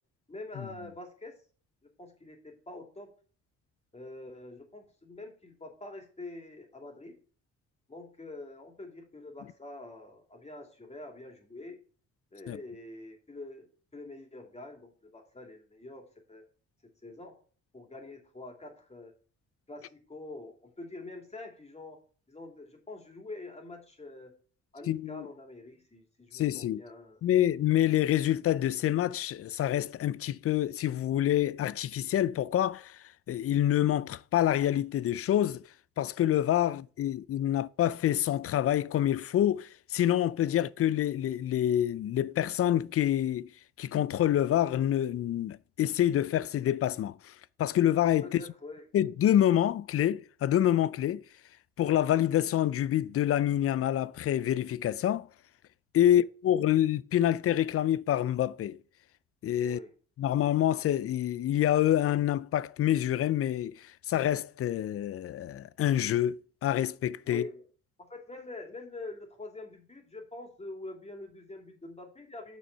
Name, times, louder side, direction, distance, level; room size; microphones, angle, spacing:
voice 1, 0.3-1.3 1.8-3.1 3.9-7.2 7.9-11.8 12.3-13.7 13.9-16.4 16.8-17.3 17.7-19.1 19.7-22.0 22.3-24.3 24.7-27.3 36.6-36.8 40.5-40.6 48.2-48.8 56.0-56.2 59.6-59.9 67.2-67.6 68.1-72.6, left 2 dB, 20° left, 2.5 m, -45 dB
voice 2, 24.9-25.2 26.3-26.8 27.2-33.0 33.3-35.6 36.0-43.5 43.8-47.3 47.6-48.4 48.9-51.2 51.8-55.3 55.9-58.8 59.4-59.8 60.2-67.4, left 12 dB, 50° left, 0.4 m, -27 dB
6.8 x 6.3 x 4.6 m
cardioid pair, 90°, 30 cm